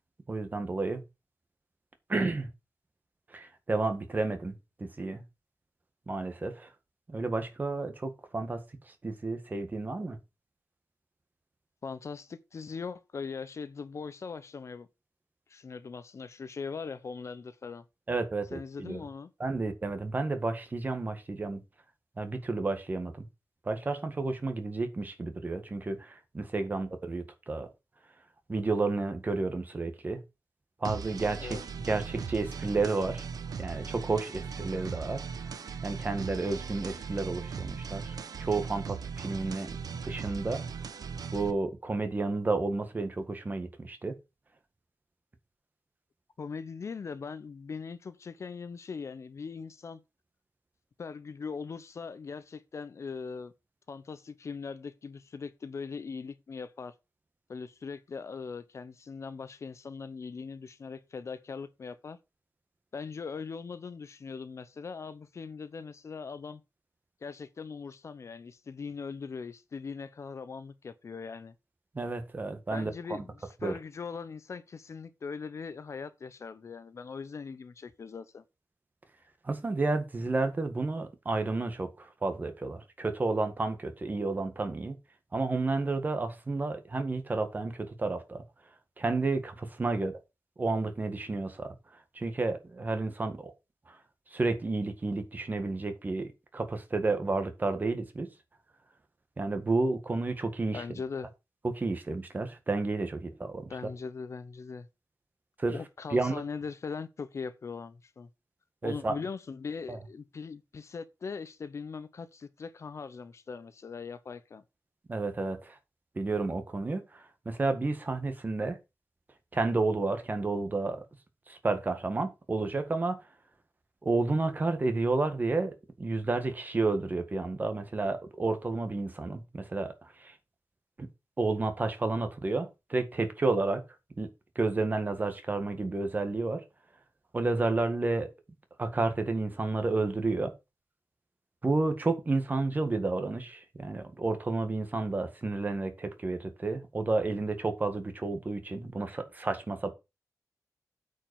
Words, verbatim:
O yüzden dolayı devam bitiremedim diziyi maalesef. Öyle başka çok fantastik dizi sevdiğin var mı? Fantastik dizi yok ya, şey The Boys'a başlamayı düşünüyordum aslında. Şu şey var ya, Homelander falan. Evet evet Sen izledin mi biliyorum. onu? Ben de izlemedim. Ben de başlayacağım başlayacağım. Yani bir türlü başlayamadım. Başlarsam çok hoşuma gidecekmiş gibi duruyor. Çünkü Instagram'dadır, YouTube'da videolarını görüyorum sürekli. Bazı gerçek Evet. gerçekçi esprileri var. Yani çok hoş esprileri de var. Yani kendileri özgün espriler oluşturmuşlar. Çoğu fantastik filminin dışında bu komedi yanında olması benim çok hoşuma gitmişti. Komedi değil de ben beni en çok çeken yanı şey, yani bir insan süper gücü olursa gerçekten e, fantastik filmlerdeki gibi sürekli böyle iyilik mi yapar? Böyle sürekli e, kendisinden başka insanların iyiliğini düşünerek fedakarlık mı yapar? Bence öyle olmadığını düşünüyordum mesela. Ama bu filmde de mesela adam gerçekten umursamıyor. Yani istediğini öldürüyor, istediğine kahramanlık yapıyor yani. Evet, evet ben de bu Bence bir konuda süper katılıyorum. gücü olan insan kesinlikle öyle bir hayat yaşardı yani. Ben o yüzden ilgimi çekiyor zaten. Aslında diğer dizilerde bunu ayrımını çok fazla yapıyorlar. Kötü olan tam kötü, iyi olan tam iyi. Ama Homelander'da aslında hem iyi tarafta hem kötü tarafta. Kendi kafasına göre o anlık ne düşünüyorsa. Çünkü her insan sürekli iyilik iyilik düşünebilecek bir kapasitede varlıklar değiliz biz. Yani bu konuyu çok iyi Bence işlemişler. de. Çok iyi işlemişler. Dengeyi de çok iyi sağlamışlar. Bence de bence de. O Sırf bir anda kalsanedir falan çok iyi yapıyorlarmış onu. Onu biliyor musun? Bir, bir, bir sette işte bilmem kaç litre kan harcamışlar mesela, yapay kan. Evet evet biliyorum o konuyu. Mesela bir sahnesinde kendi oğlu var. Kendi oğlu da süper kahraman olacak ama oğluna hakaret ediyorlar diye yüzlerce kişiyi öldürüyor bir anda. Mesela ortalama bir insanın mesela oğluna taş falan atılıyor. Direkt tepki olarak gözlerinden lazer çıkarma gibi bir özelliği var. O lazerlerle hakaret eden insanları öldürüyor. Bu çok insancıl bir davranış. Yani ortalama bir insan da sinirlenerek tepki verirdi. O da elinde çok fazla güç olduğu için buna sa- saçma sap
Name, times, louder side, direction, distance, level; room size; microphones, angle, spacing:
voice 1, 0.3-1.0 2.1-2.5 3.3-5.2 6.1-6.7 7.1-8.6 8.9-10.2 18.1-19.0 19.4-21.6 22.2-23.3 23.7-27.7 28.5-30.2 30.8-31.6 31.8-33.3 33.6-39.8 40.0-40.6 41.3-44.1 72.0-73.2 73.6-73.7 79.4-85.0 85.3-88.4 89.0-90.1 90.6-93.5 93.9-94.0 94.3-98.3 99.4-101.0 101.6-103.8 105.6-105.8 106.1-106.4 108.8-109.2 109.9-110.0 115.1-115.8 116.2-118.8 119.5-121.0 121.5-123.2 124.0-130.4 131.0-131.1 131.4-133.8 134.2-134.3 134.6-136.6 137.3-138.3 138.8-140.5 141.6-149.9, right 3 dB, 30° right, 1.8 m, -31 dB
voice 2, 11.8-14.9 15.5-17.8 18.5-19.3 31.4-31.6 46.4-50.0 51.0-53.5 53.9-56.9 57.5-62.2 62.9-66.6 67.2-71.5 72.7-78.4 100.7-101.3 103.7-104.9 105.7-108.3 108.8-114.6, left 5 dB, 50° left, 0.8 m, -40 dB
sound 1, 30.8-41.5, right 6 dB, 90° right, 1.1 m, -39 dB
8.8 x 5.4 x 6.9 m
wide cardioid pair, 175°, 6 cm